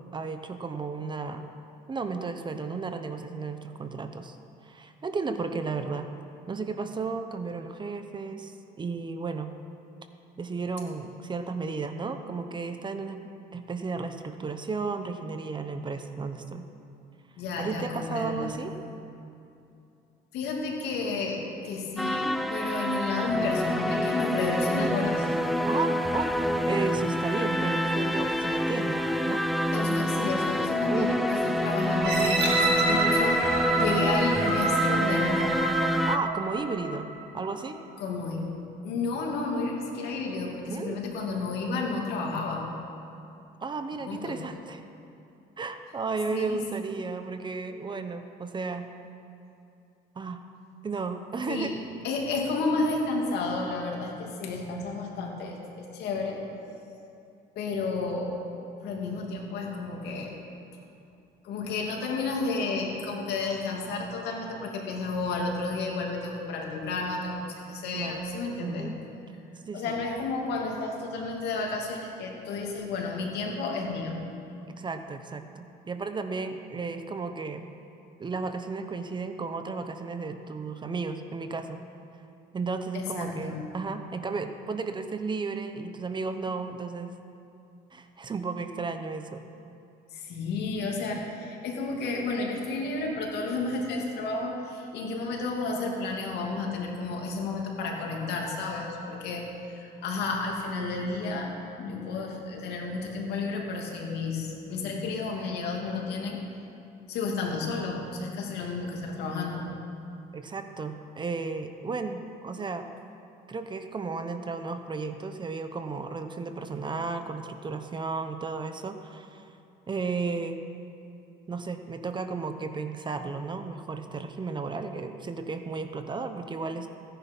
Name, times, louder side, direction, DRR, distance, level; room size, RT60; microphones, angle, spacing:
voice 1, 0.1-1.5 1.9-4.4 4.6-6.1 6.5-9.5 10.4-16.7 17.6-18.7 25.6-26.4 26.6-29.0 29.3-29.5 30.9-31.2 36.1-37.8 40.7-41.0 43.6-44.8 45.6-48.9 50.1-50.4 50.8-51.8 67.9-68.2 68.6-69.0 69.7-70.0 74.7-77.7 78.2-81.8 82.5-87.1 87.9-89.4 110.3-112.9 113.5-119.4 119.9-120.6 121.5-126.9, right 4 dB, 25° right, 8 dB, 0.9 m, -34 dB
voice 2, 17.4-18.6 20.3-25.3 29.7-35.5 38.0-38.4 38.8-42.6 44.1-44.4 46.3-46.6 51.5-51.7 52.0-56.4 57.6-58.3 58.8-60.3 61.4-68.9 69.7-74.2 82.9-83.6 90.1-106.4 107.1-109.6, left 3 dB, 80° left, 0 dB, 2.6 m, -31 dB
sound 1, 22.0-36.2, equal, ahead, 0.5 m, -27 dB
sound 2, 32.0-36.9 37.5-37.6, right 2 dB, 80° right, 2.6 m, -27 dB
16.5 x 10.0 x 5.5 m, 2.7 s
cardioid pair, 110°, 17 cm